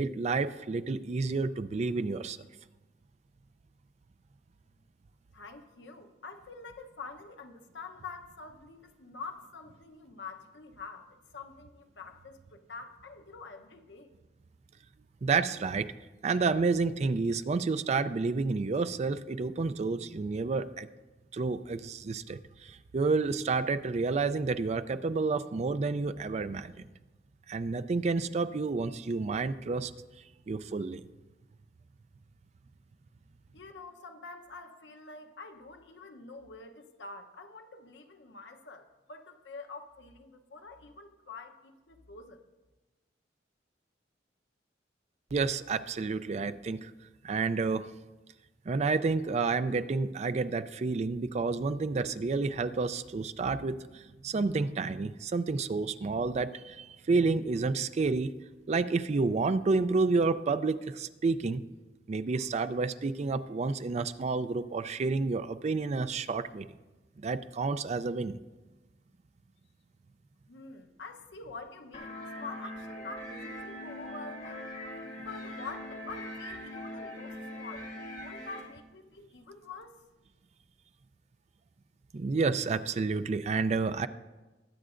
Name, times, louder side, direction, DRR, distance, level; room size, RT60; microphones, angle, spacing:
voice 1, 0.0-2.4 15.2-15.9 16.2-20.9 21.3-26.9 27.5-29.9 30.5-31.0 45.3-46.9 47.2-47.8 48.7-58.3 58.7-61.6 62.1-66.7 67.2-68.4 82.1-84.1, right 4 dB, 40° right, 12 dB, 0.4 m, -30 dB
voice 2, 5.3-14.1 33.5-42.4 70.5-74.6 75.1-80.0, left 4 dB, 80° left, 6 dB, 0.9 m, -46 dB
sound 1, 71.9-78.6, left 1 dB, 55° left, 2.5 m, -42 dB
20.5 x 7.7 x 2.5 m, 1.1 s
head